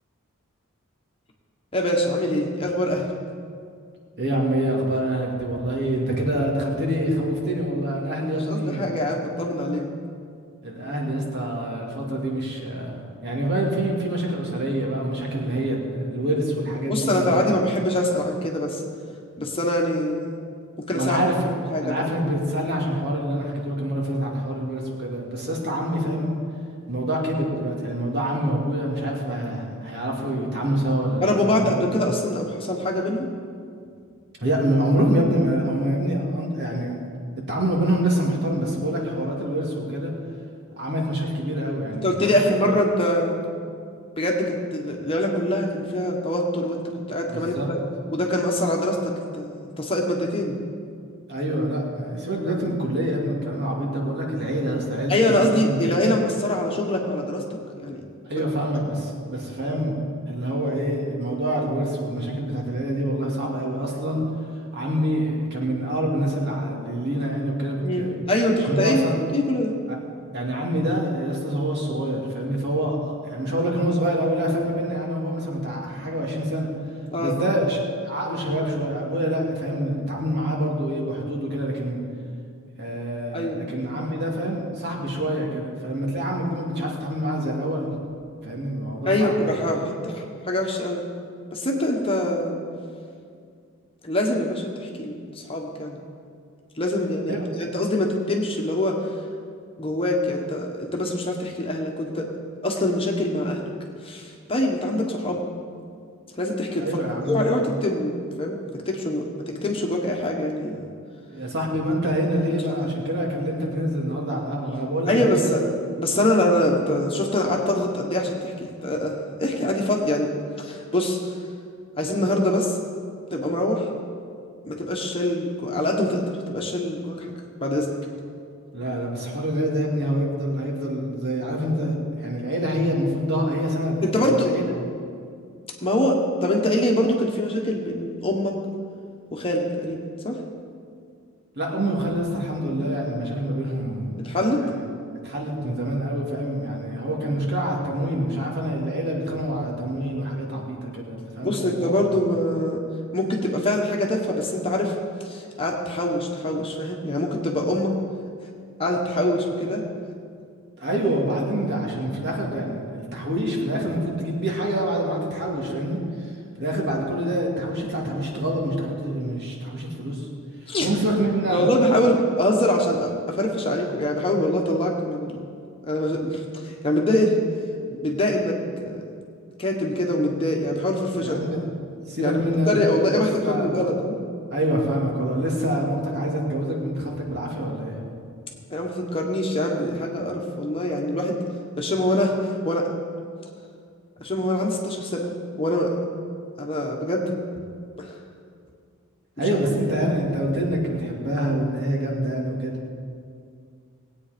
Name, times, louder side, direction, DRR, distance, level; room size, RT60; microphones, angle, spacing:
voice 1, 1.7-3.1 8.5-9.9 16.9-18.8 19.4-20.4 20.8-21.2 21.7-22.1 31.2-33.3 42.0-43.4 44.2-46.8 47.1-47.5 48.1-50.6 55.1-57.4 57.8-58.0 58.4-58.5 58.8-58.9 59.6-59.8 67.8-69.0 69.3-69.7 77.1-77.3 83.3-83.8 89.0-91.0 91.5-92.6 94.0-96.0 96.8-99.0 99.8-102.3 102.6-103.7 104.0-105.4 106.4-106.8 107.2-108.6 108.9-110.9 115.1-115.6 116.0-120.3 120.6-121.4 122.0-122.7 123.3-123.9 124.6-127.2 127.6-127.9 134.0-134.5 135.8-138.6 139.3-140.0 140.2-140.4 144.2-144.6 151.4-152.8 153.1-154.9 155.2-157.9 158.8-159.8 170.7-170.9 171.5-175.4 175.8-177.3 177.9-179.0 179.6-181.4 182.2-182.4 182.7-184.2 188.7-191.4 191.8-192.9 194.2-195.3 195.6-196.0 196.6-197.3 198.0-198.1, left 1 dB, 25° left, 0 dB, 1.4 m, -24 dB
voice 2, 4.2-9.0 10.6-17.4 20.9-21.5 21.8-26.4 26.9-31.7 34.4-37.0 37.5-40.1 40.8-42.1 47.3-47.7 51.3-55.8 58.3-59.9 60.3-64.3 64.7-68.2 68.7-69.1 69.9-70.0 70.3-76.7 77.2-82.0 82.8-87.9 88.4-89.5 97.3-97.4 106.8-107.4 111.3-115.5 128.7-134.6 141.6-144.3 144.6-144.9 145.2-151.9 160.8-166.0 166.6-170.2 170.8-171.7 181.2-181.6 181.9-183.9 184.5-188.0 199.4-202.8, right 1 dB, 50° right, -1 dB, 2.5 m, -26 dB
20.0 x 8.8 x 5.2 m, 2.2 s
head